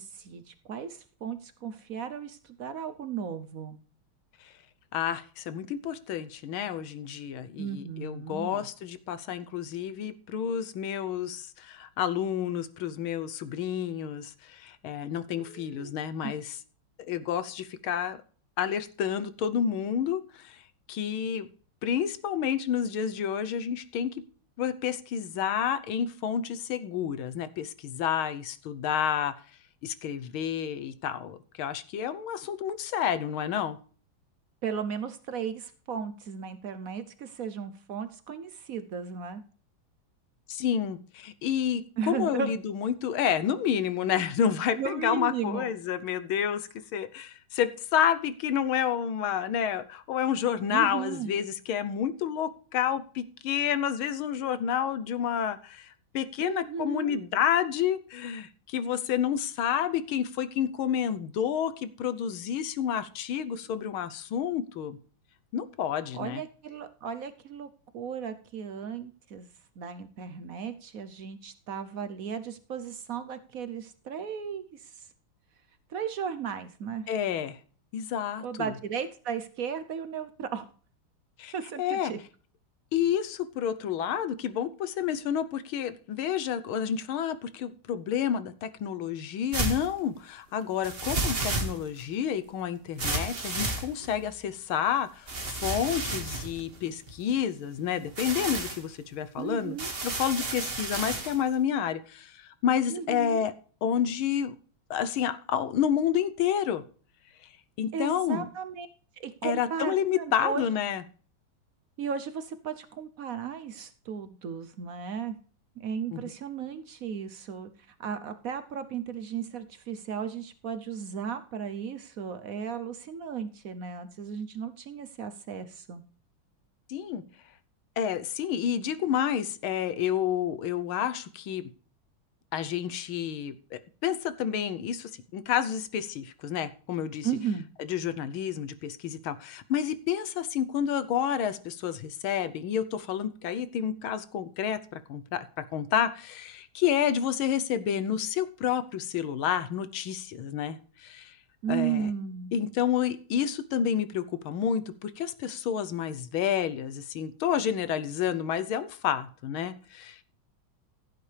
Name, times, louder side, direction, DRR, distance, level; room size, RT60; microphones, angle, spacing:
voice 1, 0.0-3.8 7.6-8.6 15.4-15.9 16.2-16.3 34.6-39.4 42.0-42.5 44.8-45.7 50.7-51.3 56.4-57.2 66.2-67.7 67.9-69.5 69.8-75.1 75.9-77.1 78.4-80.7 81.5-82.2 99.4-99.9 102.9-103.5 107.9-108.9 109.2-110.6 112.0-115.4 115.8-117.7 118.0-126.0 137.2-137.7 151.6-152.5, right 7 dB, 65° right, 11 dB, 0.8 m, -35 dB
voice 2, 4.9-16.5 17.1-18.2 18.6-20.6 20.9-21.5 21.8-24.1 24.6-29.3 29.8-33.8 40.5-65.0 65.5-66.4 77.1-77.6 77.9-78.7 81.4-81.5 81.8-82.1 82.9-99.7 100.0-103.5 103.8-104.5 104.9-106.8 107.8-108.5 109.4-111.0 116.1-116.2 126.9-127.2 128.0-131.6 132.5-137.3 137.8-151.4 151.7-152.1 152.5-160.2, left 9 dB, 75° left, 13 dB, 1.6 m, -29 dB
sound 1, 89.5-89.9 90.8-92.0 93.0-94.3 95.3-97.3 98.0-98.8 99.8-101.4, right 2 dB, 30° right, 1.9 m, -32 dB
15.5 x 8.7 x 3.3 m, 0.41 s
omnidirectional pair, 2.4 m